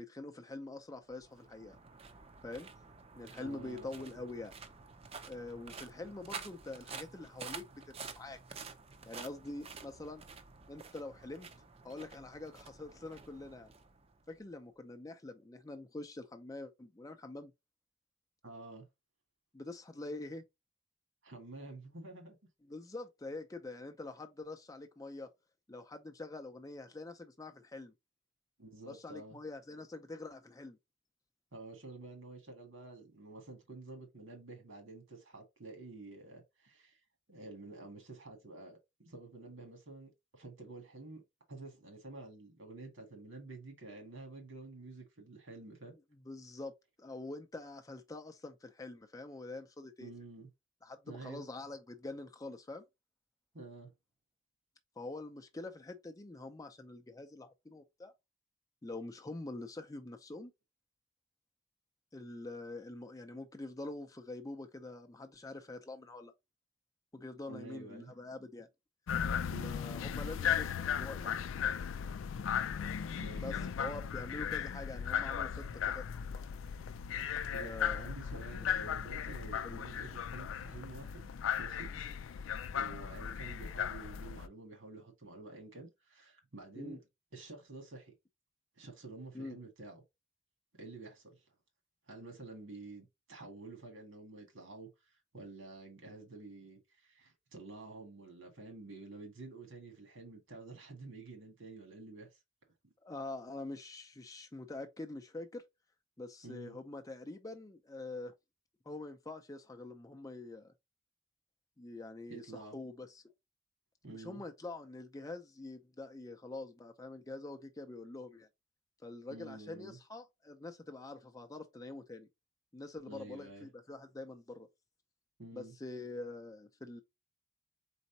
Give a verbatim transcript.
بيتخانقوا في الحلم اسرع فيصحوا في الحقيقه، فاهم؟ ان الحلم بيطول قوي يعني. آه وفي الحلم برضو انت الحاجات اللي حواليك بتبقى معاك، يعني قصدي مثلا انت لو حلمت هقول لك على حاجه حصلت لنا كلنا يعني. فاكر لما كنا بنحلم ان احنا نخش الحمام ونعمل حمام، اه بتصحى تلاقي ايه؟ حمام. بالظبط هي كده يعني. انت لو حد رش عليك ميه، لو حد مشغل اغنيه هتلاقي نفسك بتسمعها في الحلم. رش بالظبط عليك اه ميه هتلاقي نفسك بتغرق في الحلم. اه شغل بقى ان هو يشغل بقى مثلا تكون ظابط منبه، بعدين تصحى تلاقي آه، المن- او مش تصحى، تبقى ظابط منبه مثلا، فانت جوه الحلم حاسس يعني سامع الاغنيه بتاعت المنبه دي كانها باك جراوند ميوزك في الحلم، فاهم؟ بالظبط، او انت قفلتها اصلا في الحلم، فاهم؟ وده مش راضي تقفل امم لحد ما خلاص ايوه عقلك بيتجنن خالص، فاهم؟ اه فهو المشكله في الحته دي ان هم عشان الجهاز اللي حاطينه وبتاع، لو مش هم اللي صحيوا بنفسهم ال- الم... يعني ممكن يفضلوا في غيبوبه كده، محدش عارف هيطلعوا منها ولا لا. ممكن يفضلوا نايمين ايوه للابد ابد يعني. فهم لازم يصحوا في الوقت ده. بس فهو بيعملوا كذا حاجه يعني. هم عملوا خطه كده آه، عندي سؤال، هو دلوقتي الحلم واحد وهم بيحاولوا يجيبوا معلومة، بيحاولوا يحطوا معلومة أيا كان، بعدين مم. الشخص ده صحي، الشخص اللي هم في مم. الحلم بتاعه، إيه اللي بيحصل؟ هل مثلا بيتحولوا فجأة إن هم يطلعوا، ولا الجهاز ده بيطلعهم، ولا فاهم بي... لو يتزنقوا تاني في الحلم بتاعه ده لحد ما يجي ينام تاني، ولا إيه اللي بيحصل؟ آه انا مش مش متاكد، مش فاكر. بس مم. هم تقريبا آه هو ما ينفعش يصحى غير لما هم ي... يعني يطلعوا. يصحوه بس. مش هم مم. يطلعوا، ان الجهاز يبدا ي- خلاص بقى، فاهم؟ الجهاز هو كده كده بيقول لهم يعني. فالراجل عشان مم. يصحى الناس هتبقى عارفه فهتعرف تنيمه تاني. الناس اللي بره، بقول أيوه لك في أيوه. يبقى في واحد دايما بره. مم. بس آه، في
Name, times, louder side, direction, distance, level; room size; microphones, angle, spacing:
voice 1, 0.0-1.8 2.4-2.7 3.2-4.5 5.3-8.4 9.1-10.2 10.7-11.5 11.8-13.7 14.3-17.5 19.5-20.4 22.7-25.3 25.7-27.9 28.9-30.8 46.3-46.7 47.0-50.1 50.8-52.8 55.0-58.1 58.8-60.5 62.1-66.3 67.1-68.7 69.6-71.4 73.4-76.5 77.5-78.2 79.6-79.8 81.8-82.0 86.7-87.0 89.3-89.6 103.0-105.6 106.2-108.3 108.9-110.7 111.8-113.2 114.1-118.5 119.0-122.3 122.7-124.7 125.5-127.0, left 2 dB, 20° left, 0.5 m, -45 dB
sound 1, 1.0-14.4, right 5 dB, 30° right, 0.5 m, -50 dB
voice 2, 3.4-4.1 18.4-18.9 21.2-22.4 28.6-29.4 31.5-37.0 37.3-41.2 41.5-45.9 50.0-50.5 51.1-51.4 53.5-53.9 67.3-68.1 69.5-69.8 73.2-74.0 77.5-81.3 81.6-82.4 82.7-87.0 87.3-88.1 88.8-90.0 90.7-91.5 92.1-102.4 102.8-102.9 106.4-106.8 112.3-112.8 114.0-114.4 119.3-120.0 123.1-123.7 125.4-125.8, right 3 dB, 80° right, 1.9 m, -50 dB
sound 2, 69.1-84.5, left 8 dB, 85° left, 0.4 m, -37 dB
4.3 x 4.1 x 2.7 m
head